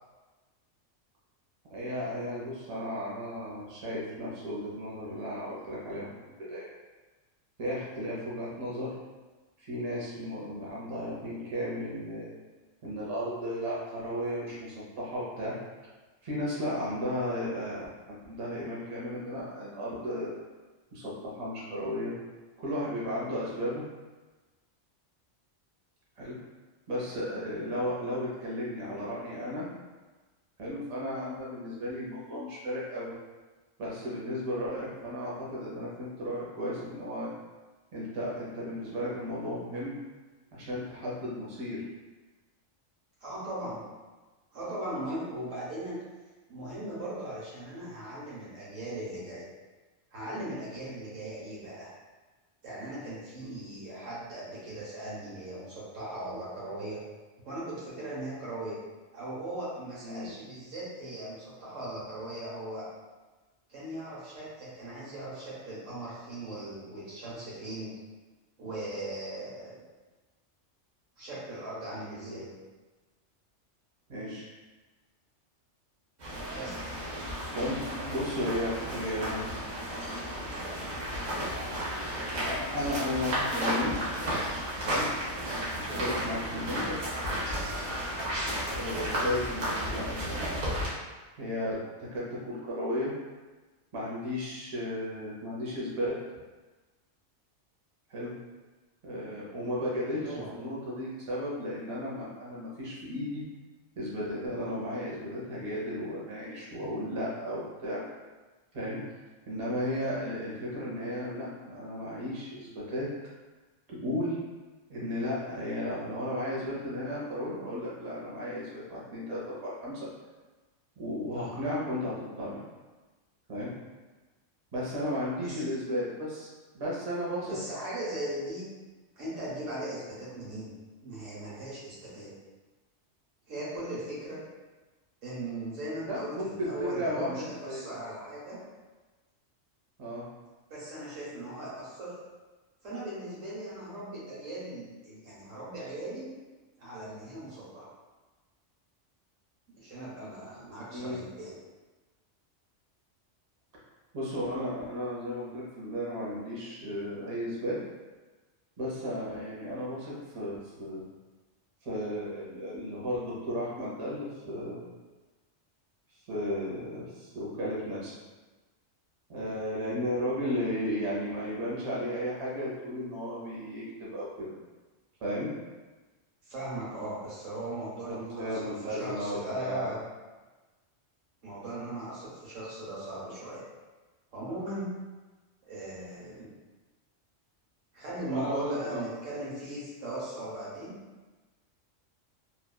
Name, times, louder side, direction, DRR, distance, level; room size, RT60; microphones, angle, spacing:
voice 1, 1.7-6.7 7.6-8.9 9.6-12.3 12.8-15.5 16.2-20.3 20.9-22.1 22.6-23.8 26.2-26.4 26.9-29.7 30.6-33.1 33.8-37.3 37.9-39.9 40.5-41.8 53.4-53.5 60.0-60.3 72.1-72.3 74.1-74.5 77.5-77.8 78.1-79.4 80.0-80.1 81.4-81.8 82.4-84.1 84.9-85.1 85.8-87.0 88.7-90.8 91.4-93.1 93.9-96.2 98.1-98.3 99.0-103.4 104.0-108.0 108.7-109.0 109.5-113.1 113.9-114.4 114.9-120.0 121.0-122.6 123.5-123.7 124.7-126.5 126.7-127.5 136.1-137.8 140.0-140.2 150.9-151.2 154.1-157.8 158.8-161.0 161.8-164.8 166.3-168.1 169.3-174.5 175.2-175.5 178.1-179.9 188.2-189.0, equal, 35° right, -6 dB, 0.6 m, -34 dB
voice 2, 43.2-43.8 44.5-46.0 46.5-49.4 50.1-51.9 52.6-57.0 57.4-58.8 59.1-62.8 63.7-67.9 68.6-69.8 71.2-72.5 76.5-76.8 100.2-100.5 121.4-121.6 125.4-125.6 127.4-128.6 129.2-130.7 131.0-132.3 133.5-134.4 135.2-138.6 140.7-142.2 142.8-146.3 146.8-147.9 149.7-151.5 176.4-180.0 181.4-183.6 184.3-184.9 185.7-186.5 187.9-190.9, right 1 dB, 90° right, -8 dB, 1.3 m, -38 dB
sound 1, 76.2-90.9, equal, 65° right, 1.1 m, -33 dB
2.8 x 2.2 x 2.3 m, 1.2 s
omnidirectional pair, 1.3 m